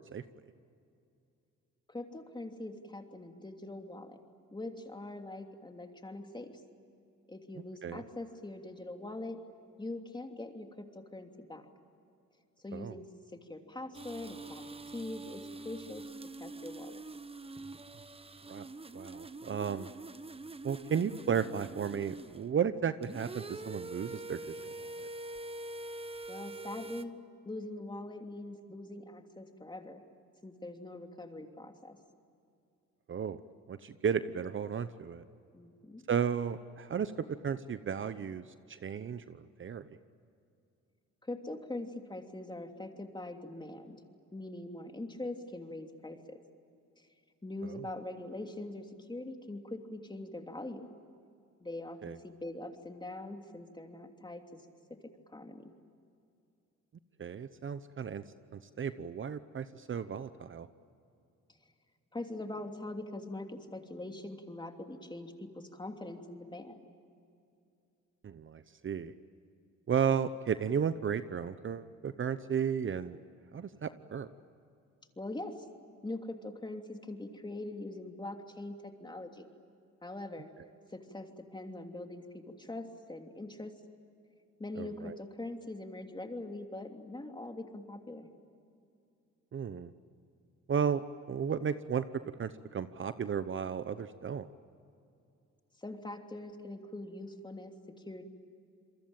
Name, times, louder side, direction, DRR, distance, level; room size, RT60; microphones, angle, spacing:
voice 1, 1.9-4.2 4.5-6.6 7.3-9.4 9.8-11.7 12.6-14.6 14.9-16.0 16.4-17.0 26.3-27.1 27.4-30.0 30.4-32.0 35.5-36.0 41.2-44.0 44.3-46.4 47.0-47.1 47.4-50.8 51.6-54.6 54.9-55.0 55.3-55.7 62.1-66.8 75.2-75.7 76.0-79.5 80.0-80.5 80.9-83.7 84.6-88.3 95.8-97.7 98.1-98.2, left 2 dB, 15° left, 4 dB, 3.0 m, -43 dB
sound 1, 13.9-22.5 22.9-27.0, right 2 dB, 20° right, 1.1 m, -45 dB
voice 2, 18.9-19.9 20.6-25.1 33.1-33.4 33.7-35.3 36.1-37.1 37.4-39.9 47.7-47.8 52.0-52.2 57.2-58.2 58.8-60.7 68.2-69.1 69.9-73.2 73.5-74.3 84.8-85.1 89.5-89.9 90.7-92.0 92.4-94.5, right 7 dB, 40° right, 12 dB, 0.9 m, -34 dB
28.0 x 23.5 x 9.0 m, 2.5 s
cardioid pair, 90°, 30 cm